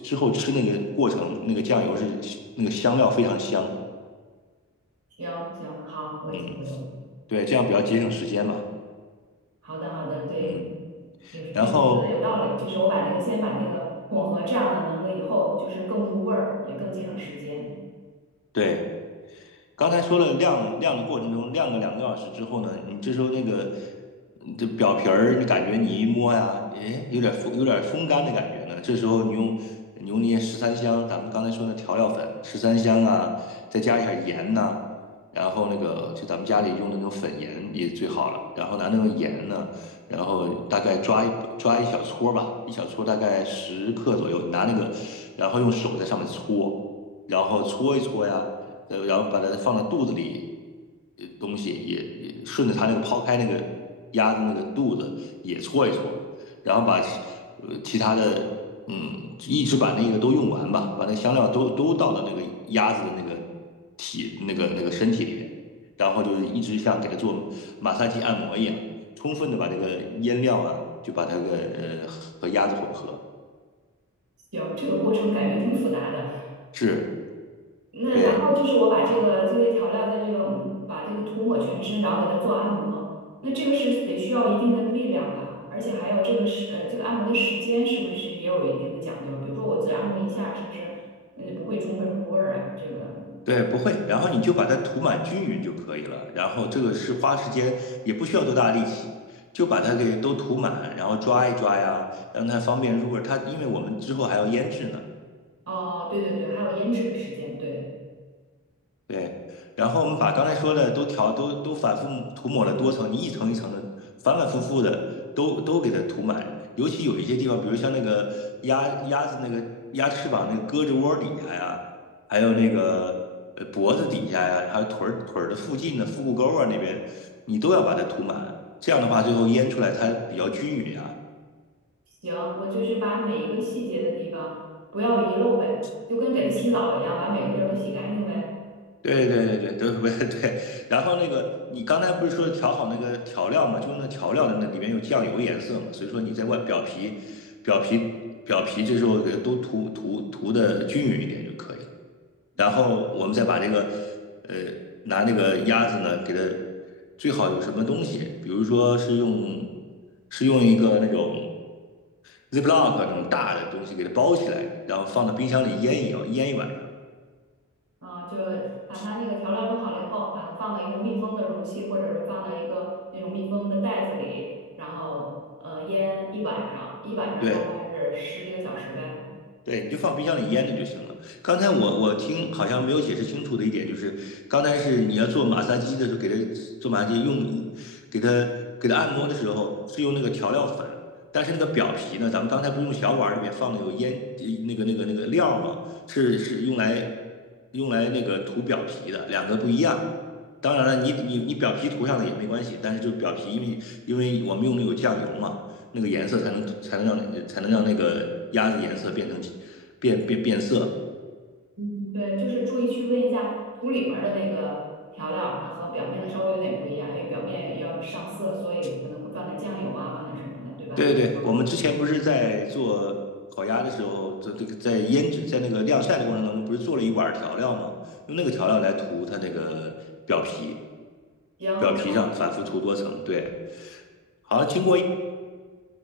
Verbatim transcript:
之后吃那个过程，那个酱油是那个香料非常香。行行，好，我记住了。对，这样比较节省时间嘛。好的好的，对，嗯，就是然就是你说的有道后理，就是我把那个先把那个混合这样的浓了以后，就是更入味儿，也更节省时间。对，刚才说了晾晾的过程中，晾个两个多小时之后呢，你这时候那个嗯这表皮儿，你感觉你一摸呀，诶，有点风有点风干的感觉了。这时候你用你用那些十三香，咱们刚才说的调料粉，十三香啊，再加一下盐呐、然后那个就咱们家里用的那种粉盐也最好了。然后拿那种盐呢，然后大概抓一抓一小撮儿吧，一小撮儿大概十克左右，拿那个，然后用手在上面搓，然后搓一搓呀，呃，然后把它放在肚子里，呃东西也也顺着它那个抛开那个鸭的那个肚子也搓一搓，然后把呃其他的嗯一直把那个都用完吧，把那香料都都倒到那个鸭子的那个体那个那个身体里面，然后就是一直像给它做马杀鸡按摩一样，充分的把这个腌料啊就把它个呃和鸭子混合。行，这个过程感觉挺复杂的。是，那然后对。就是我把这个这些调料在这个嗯把这个涂抹全身，然后给它做按摩。那这个是得需要一定的力量吧？而且还有这个时呃这个按摩的时间是不是也有一定的讲究？比如说我只按摩一下，是不是呃不会充分入味儿啊？这个对，不会，然后你就把它涂满均匀就可以了。然后这个是花时间，也不需要多大力气，就把它给都涂满，然后抓一抓呀，让它方便入味儿。它因为我们之后还要腌制呢，哦，对对对，还有腌制的时间，对。对。然后我们把刚才说的都调都都反复涂抹了多层，你一层一层的反反复复的都都给它涂满。尤其有一些地方，比如像那个鸭鸭子那个鸭翅膀那个胳肢窝底下呀，还有那个呃脖子底下呀，还有腿儿腿儿的附近的腹股沟啊那边，你都要把它涂满。这样的话，最后腌出来它比较均匀呀。行，我就是把每一个细节的地方不要遗漏呗，就跟给它洗澡一样，把每个地儿都洗干净呗。对对对对对对对。然后那个你刚才不是说调好那个调料嘛，就用那调料的那里面有酱油颜色嘛，所以说你在外表皮表皮表皮这时候给都涂涂涂的均匀一点就可以了。然后我们再把这个呃拿那个鸭子呢，给它最好有什么东西，比如说是用是用一个那种 Ziploc 那种大的东西给它包起来，然后放到冰箱里腌一腌一晚上。啊，就把它那个调料弄好了以后，把它放到一个密封的容器，或者是放到一个那种密封的袋子里，然后呃腌一晚上，一晚上大对，概是十几个小时呗。对，你就放冰箱里腌着就行了。刚才我我听好像没有解释清楚的一点就是，刚才是你要做马杀鸡的时候，给它做马杀鸡用给它给它按摩的时候是用那个调料粉，但是那个表皮呢，咱们刚才不是用小碗里面放的有腌那个那个那个料吗？是是用来用来那个涂表皮的，两个不一样。当然了，你你你表皮涂上了也没关系，但是就表皮，因为因为我们用的有酱油嘛，那个颜色才能才能让才能让那个鸭子颜色变成变变变色。嗯，对，就是注意去问一下图里面儿的那个调料儿和表面的稍微有点不一样，因为表面要上色，所以可能会放点酱油啊，放点什么的，对吧？对对对，我们之前不是在做烤鸭的时候，这这个在腌制在那个晾晒的过程当中，不是做了一碗调料吗？用那个调料来涂它那个表皮，表行，皮上反复涂多层。对，好，经过一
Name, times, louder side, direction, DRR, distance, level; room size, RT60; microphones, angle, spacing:
voice 1, 0.0-3.8 6.3-6.5 7.3-8.6 10.4-10.7 11.3-12.0 18.5-18.8 19.8-23.7 24.4-29.5 30.0-34.8 35.3-46.7 47.3-48.5 48.9-50.4 51.2-53.7 54.1-55.1 55.4-56.2 56.6-57.3 57.6-58.5 58.9-63.4 64.0-65.5 66.0-68.8 69.2-73.2 76.7-77.0 78.1-78.4 93.5-99.1 99.5-102.0 102.3-105.0 109.1-109.3 109.8-113.9 114.2-115.0 115.4-116.5 116.8-119.6 119.9-121.8 122.3-123.2 123.6-127.0 127.5-128.5 128.8-131.1 139.0-148.0 148.5-151.9 152.6-154.1 154.4-154.8 155.0-156.6 157.2-159.7 160.3-161.5 162.5-166.9 177.4-177.6 179.7-188.5 188.8-191.0 191.3-195.8 196.1-197.1 197.7-200.0 200.6-205.6 205.9-209.5 210.0-210.9 221.0-223.2 223.6-227.9 228.3-229.9 230.3-230.8 231.8-233.5 233.8-234.0 234.5-235.0, left 4 dB, 60° left, 6 dB, 0.6 m, -24 dB
voice 2, 5.2-6.9 9.6-10.6 11.3-17.8 74.5-76.4 77.9-83.1 83.4-91.0 91.4-93.4 105.7-107.8 132.2-134.6 134.9-138.6 152.5-152.6 168.0-174.5 174.8-175.3 175.6-179.2 211.8-213.5 213.8-214.8 215.1-221.0 221.4-221.5 231.6-232.2, equal, 85° right, -2 dB, 2.1 m, -26 dB
9.3 x 3.4 x 4.7 m, 1.5 s
head